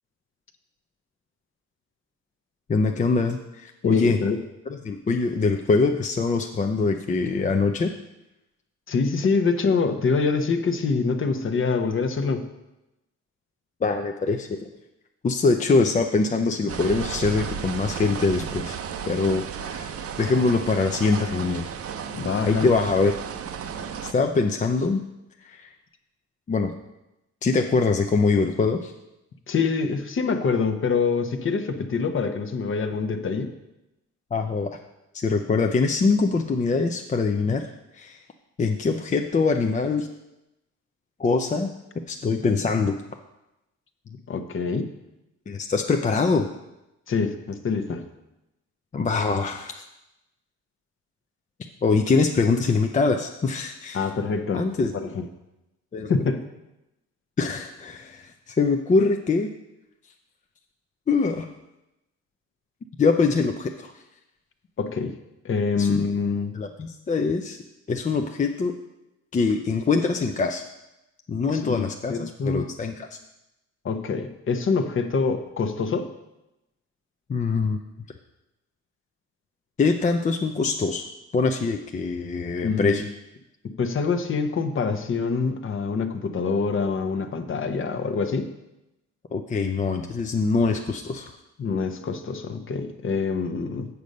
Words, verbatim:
¿Qué onda? ¿Qué onda? Eh, ¿qué Oye, tal? ¿te acuerdas del juego, del juego que estábamos jugando de que anoche? Sí, sí, sí, de hecho te iba yo a decir que si no te gustaría volver a hacerlo. Va, me parece. Justo de hecho estaba pensando si lo podemos hacer de que con más gente después, pero dejémoslo para la siguiente reunión. Va, Ahí te va. vas a ver. Estaba pensando, bueno, ¿sí te acuerdas de cómo iba el juego? Sí, sí me acuerdo, pero si quieres repetirlo para que no se me vaya algún detalle. Ah, va, va. Si recuerda, tienes cinco oportunidades para adivinar en qué objeto, animal, cosa estoy pensando. Ok. ¿Estás preparado? Sí, estoy lista. Va, va, va. Hoy tienes preguntas ilimitadas. Ah, perfecto. Me Antes de parece. verlo, se me ocurre que ah, ya pensé el objeto. Ok. Sí. em, La pista es, es un objeto que encuentras en casa. No en es todas un las casas, pero objeto. está en casa. Ok. ¿Es un objeto costoso? Mm, ¿Qué tanto es un costoso? Pon así de que precio. Mm, pues algo así en comparación a una computadora o a una pantalla o algo así. Ok, no, entonces no es costoso. No es costoso, ok. Em,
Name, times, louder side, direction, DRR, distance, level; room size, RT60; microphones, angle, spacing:
voice 1, 2.7-4.2 4.7-7.9 13.8-14.7 15.2-18.7 19.1-19.9 20.2-21.6 22.4-23.1 24.0-25.0 25.4-25.7 26.5-26.7 27.4-28.9 34.3-34.8 35.1-38.2 38.6-40.1 41.2-41.7 42.1-43.0 45.5-46.5 48.9-49.8 51.8-54.1 54.5-54.9 55.9-56.1 57.4-59.5 61.1-61.5 63.0-63.9 65.8-66.0 66.5-67.6 67.9-68.7 69.3-70.7 71.3-73.2 77.3-77.8 79.8-81.1 81.3-83.0 89.3-91.3, left 4 dB, 25° left, 4 dB, 0.5 m, -23 dB
voice 2, 3.8-4.4 8.9-12.5 22.1-22.7 29.5-33.5 44.1-44.9 47.1-48.0 53.9-55.2 56.1-56.5 64.8-65.2 65.4-66.5 71.5-71.8 72.1-72.7 73.8-76.1 82.6-83.1 83.8-88.5 91.6-93.9, left 5 dB, 45° left, 8 dB, 0.9 m, -25 dB
sound 1, 16.7-24.1, right 7 dB, 50° right, 0.6 m, -34 dB
6.8 x 6.5 x 5.3 m, 0.93 s
cardioid pair, 90°, 30 cm